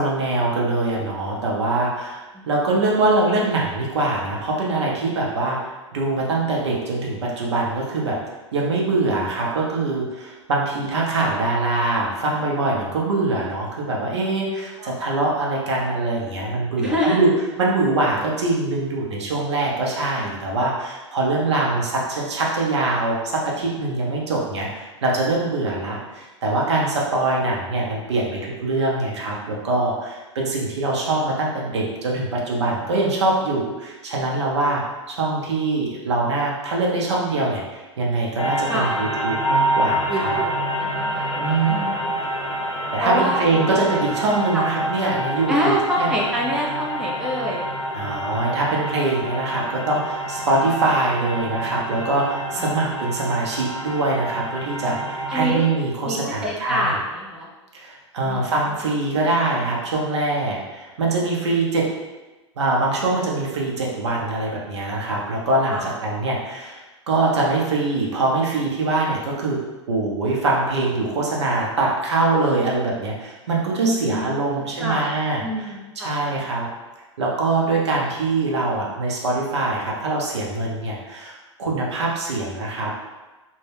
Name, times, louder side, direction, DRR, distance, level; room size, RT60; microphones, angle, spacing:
voice 1, 0.0-8.2 8.5-17.3 17.6-34.8 35.1-40.4 41.4-41.9 42.9-45.7 46.0-46.1 47.9-57.0 57.7-61.9 62.6-69.6 69.9-76.7 77.2-82.9, right 2 dB, 65° right, -3 dB, 0.7 m, -23 dB
voice 2, 16.8-17.2 38.7-39.0 40.1-42.1 43.0-43.4 43.7-43.8 44.5-44.6 45.5-47.7 55.3-55.7 56.0-57.5 58.3-58.5 65.7-65.9 73.8-74.4 74.8-75.1 75.4-76.4, equal, 5° right, -4 dB, 0.4 m, -26 dB
sound 1, 38.4-55.7, right 1 dB, 90° left, 0.4 m, -27 dB
2.2 x 2.2 x 3.2 m, 1.2 s
figure-of-eight pair, 95°, 16 cm